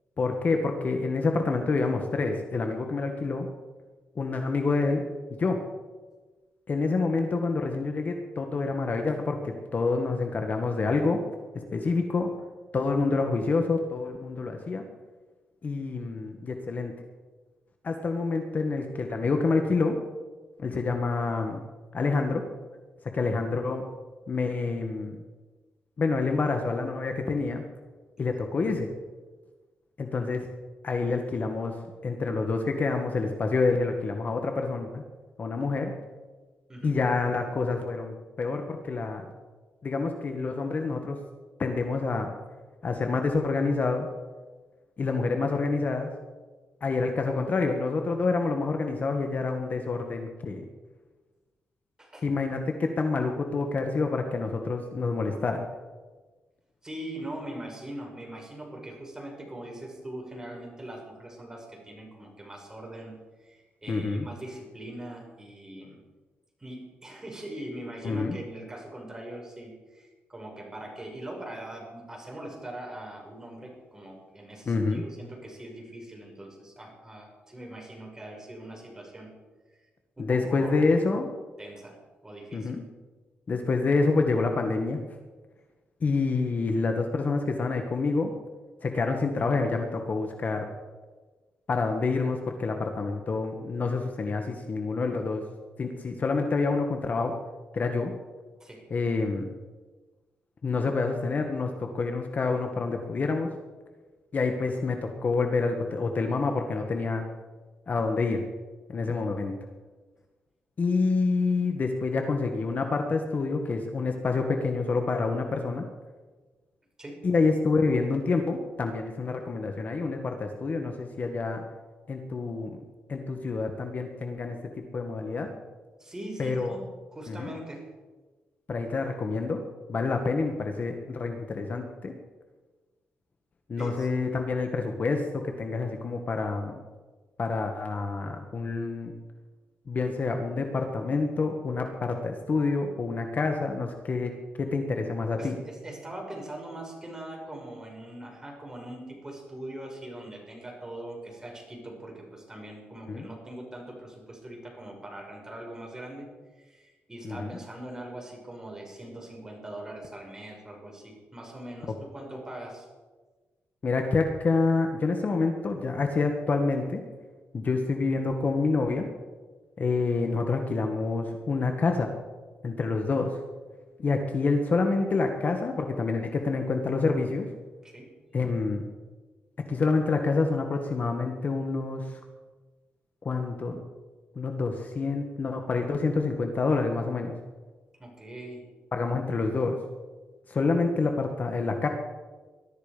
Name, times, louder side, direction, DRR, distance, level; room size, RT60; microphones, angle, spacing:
voice 1, 0.2-3.5 4.2-5.0 5.4-5.6 6.7-11.2 11.7-12.3 12.7-14.8 15.6-16.9 17.8-20.0 20.6-21.6 21.9-22.4 23.1-23.9 24.3-25.2 26.0-27.6 28.2-28.9 30.0-30.5 30.8-35.0 35.4-35.9 36.8-39.2 39.8-41.2 41.6-42.3 42.8-44.1 45.0-46.1 46.8-50.6 52.2-55.6 63.9-64.3 68.0-68.4 74.7-75.0 80.2-81.3 82.5-82.8 83.5-85.0 86.0-88.3 88.8-90.7 91.7-95.4 95.8-97.4 97.7-98.1 98.9-99.5 100.6-103.5 104.3-107.3 107.9-108.4 108.9-109.6 110.8-115.8 117.2-121.6 122.1-122.8 123.1-124.6 124.9-125.5 126.4-126.8 127.3-127.5 128.7-129.6 129.9-132.1 133.7-136.8 137.4-139.1 139.9-144.3 144.6-145.6 153.1-153.3 157.2-157.6 163.8-167.0 167.5-169.1 169.8-172.1 172.6-173.4 174.0-177.5 178.3-178.9 179.7-182.2 183.3-183.9 184.4-187.3 188.9-189.8 190.5-191.9, left 3 dB, 45° left, 4 dB, 1.7 m, -27 dB
voice 2, 56.8-66.0 66.6-79.3 80.2-80.9 81.6-82.7 98.6-98.9 117.0-117.2 126.0-126.9 127.1-127.9 133.7-134.1 145.4-156.3 156.6-162.9 177.8-178.1 188.0-188.7, right 1 dB, 15° right, 0 dB, 6.1 m, -41 dB
21.5 x 13.0 x 5.2 m, 1.3 s
cardioid pair, 95°, 4 cm